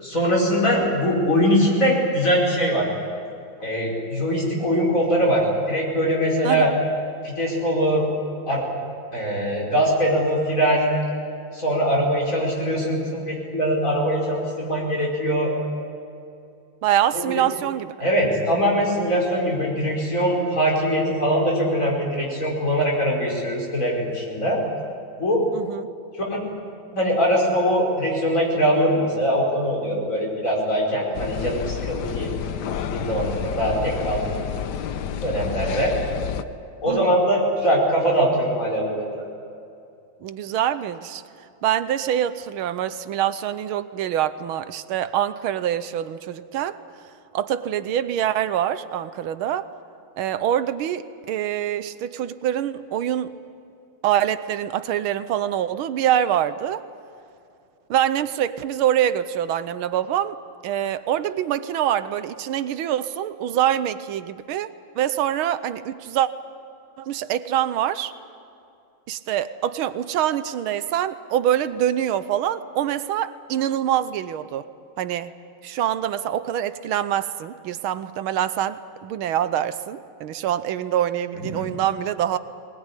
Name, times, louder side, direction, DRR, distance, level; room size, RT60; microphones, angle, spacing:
voice 1, 0.0-2.9 3.6-6.7 7.2-8.0 8.5-8.6 9.1-10.9 11.5-15.5 17.3-17.4 18.0-24.6 25.2-25.4 26.3-26.4 26.9-32.3 32.8-34.4 35.2-35.9 36.8-39.3 81.4-81.7, equal, 40° left, -2 dB, 5.4 m, -22 dB
voice 2, 6.4-6.8 16.8-17.9 25.5-25.9 36.9-37.2 40.2-41.2 41.6-46.8 47.3-49.7 50.2-53.3 54.0-56.8 57.9-60.4 60.6-66.3 67.0-68.1 69.1-74.7 75.0-75.3 75.6-82.4, right 11 dB, 85° right, 13 dB, 1.6 m, -25 dB
sound 1, 31.1-36.4, left 8 dB, 60° left, 1.3 m, -30 dB
20.5 x 20.5 x 9.8 m, 2.5 s
omnidirectional pair, 2.3 m